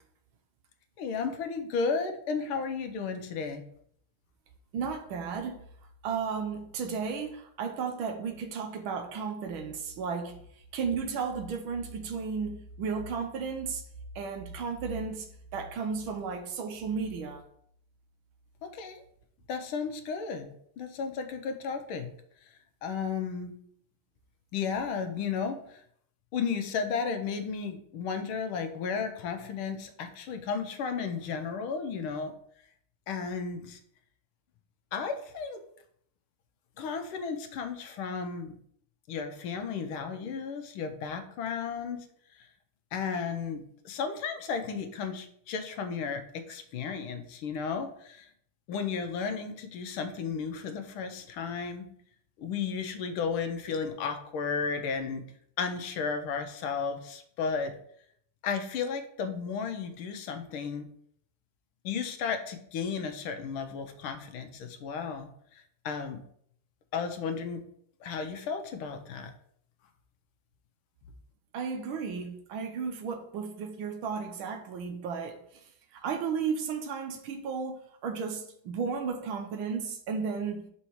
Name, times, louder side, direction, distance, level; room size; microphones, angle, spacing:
voice 1, 1.0-3.6 18.6-19.0 19.5-22.1 22.8-23.5 24.5-25.8 26.3-32.3 33.1-33.8 34.9-35.6 36.8-38.6 39.1-42.1 42.4-42.5 42.9-48.3 48.7-51.9 52.4-55.2 55.6-57.7 58.4-60.9 61.8-66.2 66.9-67.6 68.0-69.3, left 5 dB, 80° left, 1.6 m, -34 dB
voice 2, 4.7-5.6 6.0-10.3 10.7-13.8 14.1-15.3 15.5-17.4 71.5-75.4 75.9-80.6, right 5 dB, 75° right, 1.6 m, -34 dB
5.6 x 4.2 x 4.5 m
omnidirectional pair, 2.3 m